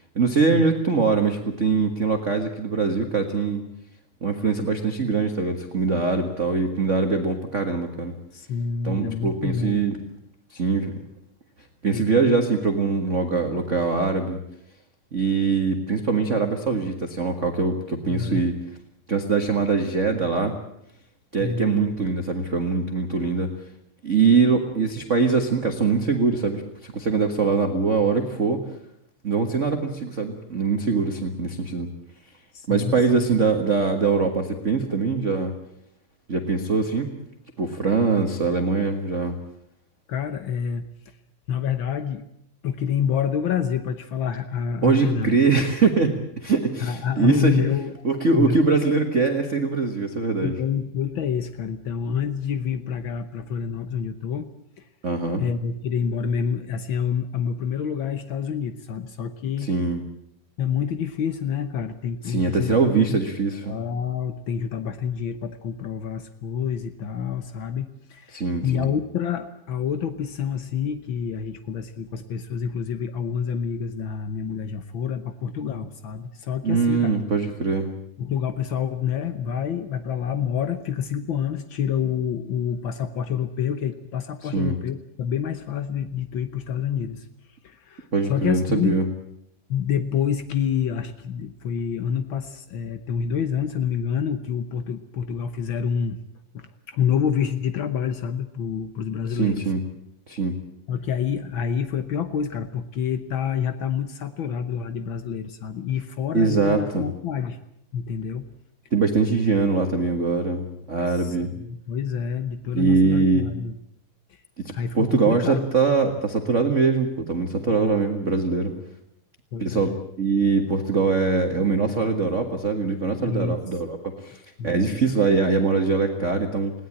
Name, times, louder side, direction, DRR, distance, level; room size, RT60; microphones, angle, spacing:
voice 1, 0.1-3.6 4.2-8.1 8.8-10.0 10.5-10.9 11.8-14.4 15.1-18.6 19.1-20.5 21.3-23.5 24.0-28.6 29.2-31.9 32.7-35.5 36.3-37.1 37.6-39.4 44.8-47.5 48.0-50.6 55.0-55.4 59.6-60.0 62.2-63.8 68.3-68.9 76.6-77.9 84.5-84.8 88.1-89.0 99.3-99.8 100.3-100.6 106.3-107.0 108.9-111.5 112.7-113.5 114.9-118.7 119.6-126.7, right 4 dB, 35° right, 5 dB, 1.2 m, -22 dB
voice 2, 8.3-9.8 11.9-12.1 18.1-18.4 21.4-21.9 32.5-33.5 40.1-40.9 41.5-42.3 42.6-45.3 45.6-45.7 46.8-48.0 48.3-48.6 50.4-54.5 54.8-54.9 55.4-59.8 60.6-62.8 63.1-63.2 63.7-77.1 78.2-87.3 87.6-89.0 89.7-96.2 96.5-99.7 100.9-107.6 107.9-108.5 111.1-113.8 114.7-115.7 119.5-120.0 123.3-123.6 124.6-124.9, left 7 dB, 85° left, 10 dB, 1.1 m, -27 dB
21.0 x 17.5 x 8.8 m, 0.74 s
omnidirectional pair, 3.6 m